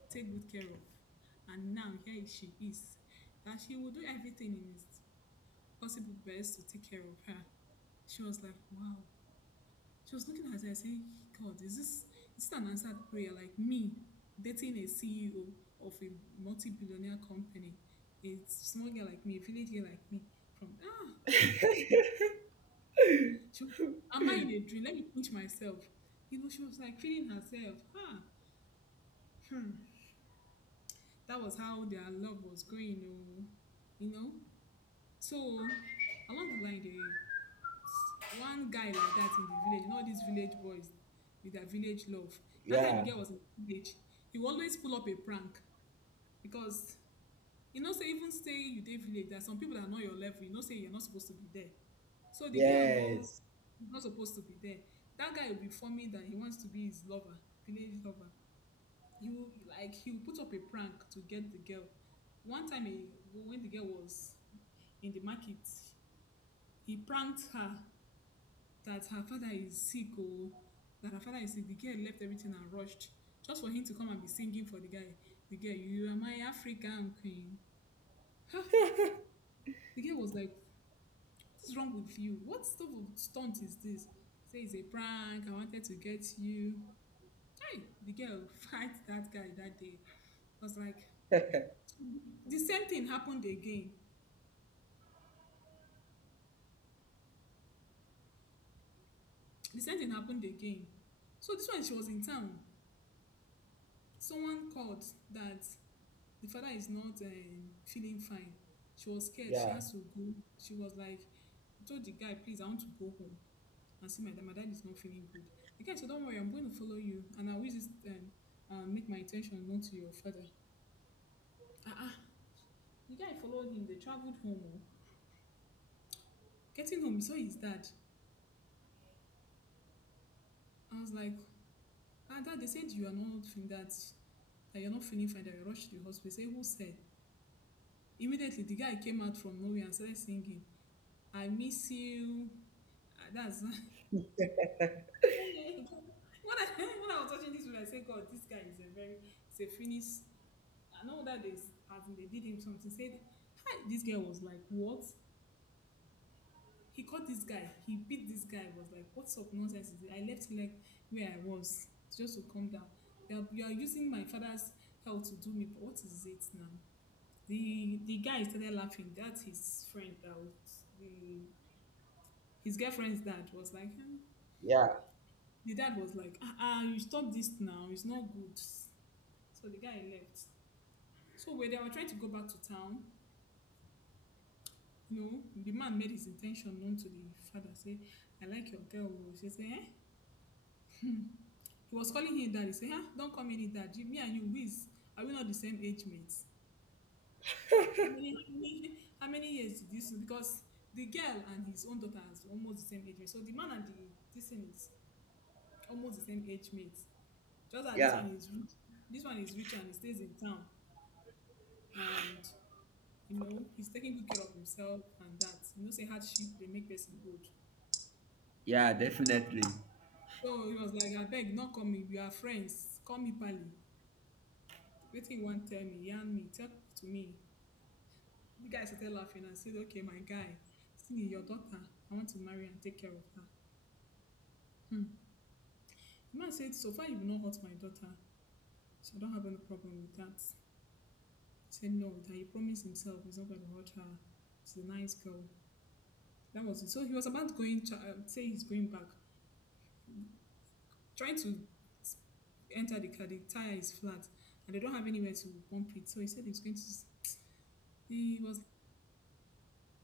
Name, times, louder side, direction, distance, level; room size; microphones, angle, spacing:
voice 1, 0.1-0.9 1.5-4.9 5.8-7.5 8.1-9.1 10.1-17.8 18.2-20.3 20.6-21.3 23.6-23.7 24.1-25.9 26.3-28.3 29.4-30.1 30.4-30.5 30.9-33.6 34.0-34.6 35.2-37.2 37.9-41.0 41.4-44.0 44.3-45.6 46.4-47.0 47.7-51.8 52.3-53.3 53.8-57.4 57.7-58.3 59.2-61.9 62.4-64.6 65.0-65.9 66.9-68.0 68.8-70.7 71.0-73.1 73.4-77.6 78.5-78.7 80.0-80.6 81.6-84.1 84.5-87.0 87.6-90.4 90.6-91.1 92.0-94.0 99.6-101.0 101.4-102.8 104.2-105.8 106.4-108.6 109.0-111.5 111.8-113.4 114.0-115.5 115.8-118.3 118.7-120.5 121.8-122.3 123.1-125.1 126.1-126.2 126.7-128.0 130.9-131.6 132.3-134.1 134.7-137.1 138.2-140.7 141.3-142.7 143.2-144.1 145.4-150.3 150.9-153.3 153.6-155.1 156.9-161.8 162.1-163.0 163.3-166.8 167.5-171.6 172.6-174.3 175.6-178.9 179.6-180.5 181.3-183.2 184.7-184.8 185.1-190.0 190.9-191.5 191.9-196.4 198.0-200.6 200.9-204.9 205.8-207.0 207.7-210.7 211.9-212.5 213.3-217.5 220.4-223.8 225.1-227.4 228.6-230.6 231.1-233.5 234.9-235.3 235.9-238.2 239.1-240.5 241.7-244.2 244.7-245.5 246.5-249.2 250.1-250.4 251.2-251.7 252.0-252.1 252.7-257.4 258.1-258.6, left 3 dB, 60° left, 0.6 m, -44 dB
voice 2, 21.3-22.5 22.9-24.5 42.7-43.1 52.2-53.3 78.7-79.3 79.7-79.9 91.3-91.7 109.5-109.8 144.1-145.5 174.6-175.0 197.4-198.2 205.8-205.9 208.0-208.3 209.6-209.8 211.9-212.4 212.7-212.8 218.7-219.8 220.2-220.4 224.7-224.8, right 4 dB, 40° right, 0.4 m, -31 dB
sound 1, 35.6-38.4 38.9-40.7, left 4 dB, 45° left, 1.2 m, -39 dB
sound 2, 214.1-214.5 215.3-215.5 216.3-216.5 217.9-218.0 219.2-219.7 221.0-221.2 221.8-221.9, right 5 dB, 20° right, 0.8 m, -38 dB
12.0 x 5.1 x 5.0 m
head